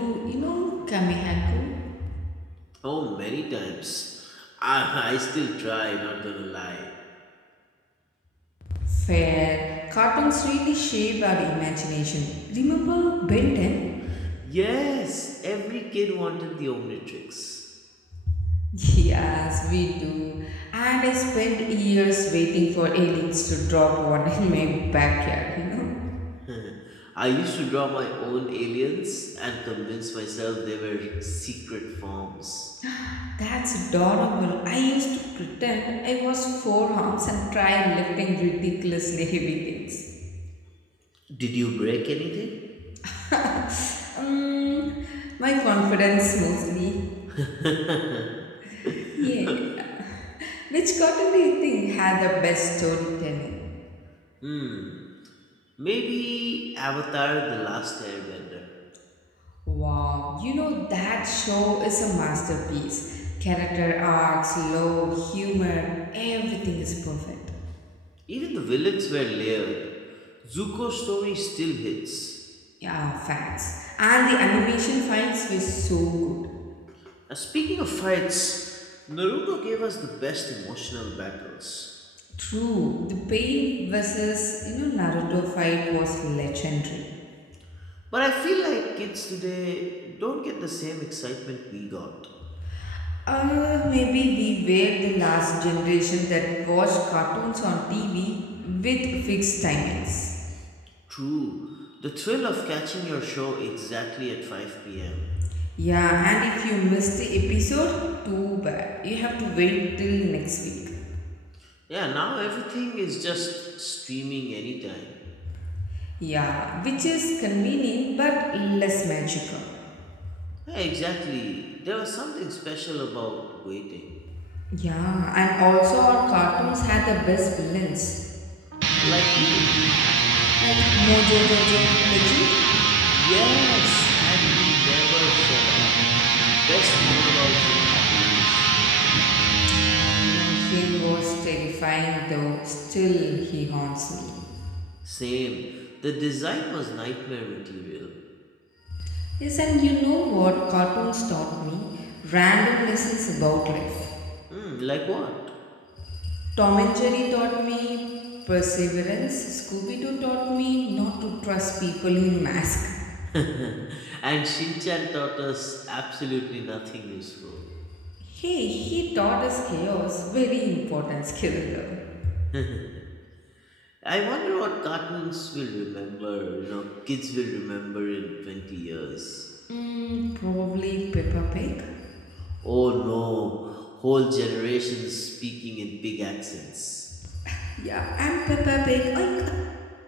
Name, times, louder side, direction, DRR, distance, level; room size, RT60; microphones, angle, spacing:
voice 1, 0.0-1.7 8.7-13.8 18.7-25.9 32.8-40.0 43.0-47.0 48.6-48.9 49.2-49.5 50.0-53.6 59.7-67.4 72.8-76.4 82.4-87.0 92.7-93.0 93.3-100.3 105.8-110.7 116.2-119.6 124.7-128.2 130.6-132.7 139.4-144.3 149.0-154.2 156.0-158.1 158.4-163.0 168.3-172.0 179.7-181.9 187.4-189.5, left 1 dB, 45° left, 2 dB, 0.7 m, -24 dB
voice 2, 2.8-6.9 14.1-17.7 26.5-32.8 41.3-42.5 47.3-48.3 48.8-49.6 54.4-55.0 55.8-58.7 68.3-69.8 70.4-72.4 77.3-81.9 88.1-92.1 101.1-105.3 111.6-113.5 113.8-115.1 120.7-124.1 129.0-129.7 133.2-135.9 136.6-138.9 145.0-148.2 154.5-155.3 163.3-167.6 172.5-172.8 174.0-179.5 182.6-187.1, equal, ahead, -1 dB, 0.5 m, -29 dB
sound 1, 128.7-141.5, right 5 dB, 80° right, 0.5 m, -21 dB
9.1 x 4.5 x 3.8 m, 2.1 s
head